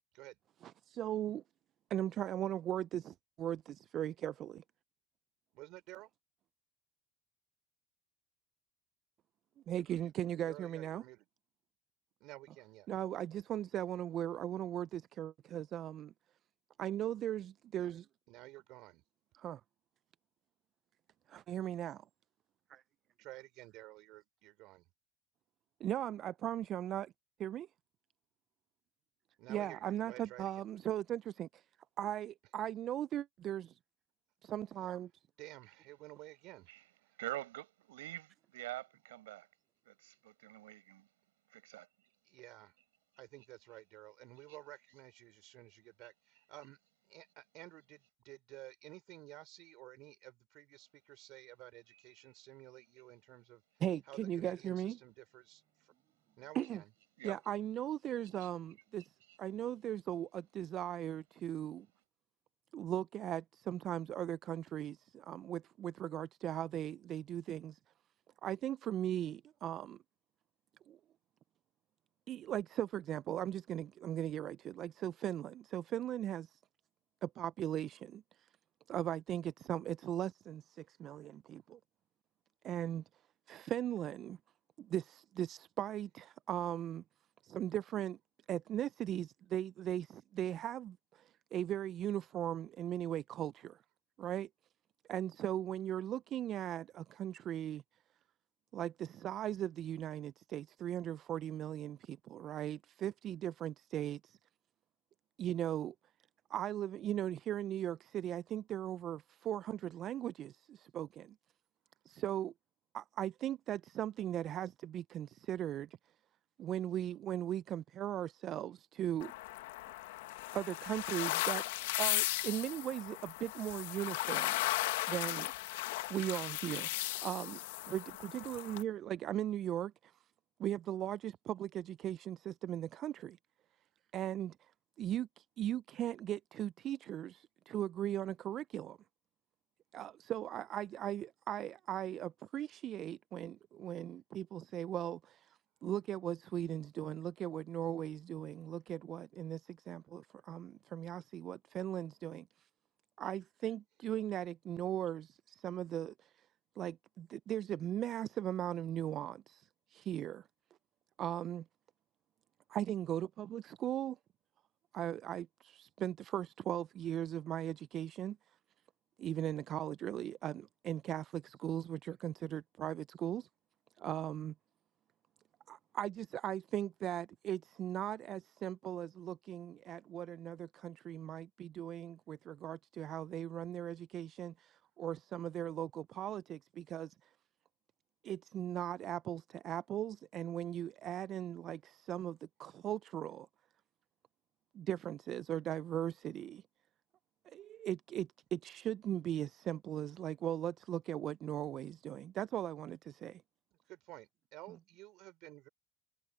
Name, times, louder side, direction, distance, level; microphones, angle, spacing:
voice 1, 0.6-1.4 1.9-4.6 9.7-11.0 12.9-16.1 16.8-18.1 19.3-19.6 21.3-22.0 22.7-22.8 25.8-27.1 27.4-27.7 29.5-31.6 32.0-33.7 34.4-35.1 53.8-55.0 56.5-56.8 57.2-59.1 59.4-61.9 62.7-67.8 68.4-70.0 70.9-71.0 72.3-76.6 77.2-78.5 78.9-81.8 82.6-83.0 83.5-84.4 84.8-87.0 87.4-88.2 88.5-93.8 94.2-94.5 95.1-97.8 98.7-104.4 105.4-105.9 106.5-111.3 112.1-112.5 112.9-115.9 116.6-119.3 120.5-121.6 122.0-124.6 125.1-125.5 126.1-130.1 130.6-133.4 134.1-134.7 135.0-139.0 139.9-152.5 153.2-156.5 156.8-160.5 161.2-161.6 162.7-164.2 164.9-168.4 169.2-173.5 174.0-174.5 175.7-187.3 188.2-193.5 194.7-196.6 197.5-203.4, right 11 dB, 50° right, 0.4 m, -38 dB
voice 2, 5.5-6.1 10.5-11.2 12.2-12.9 18.3-19.0 23.2-24.8 29.4-30.7 35.4-37.2 42.2-42.7 43.2-46.8 47.1-53.6 54.1-55.9 56.4-56.9 203.9-205.7, right 19 dB, 65° right, 5.2 m, -53 dB
voice 3, 37.2-39.5 39.8-41.1 41.5-41.9 51.9-52.3 57.2-57.4 58.2-58.5 59.3-59.4, right 16 dB, 90° right, 6.8 m, -46 dB
sound 1, 119.2-128.8, left 17 dB, 85° left, 1.3 m, -37 dB
supercardioid pair, 85°, 0 cm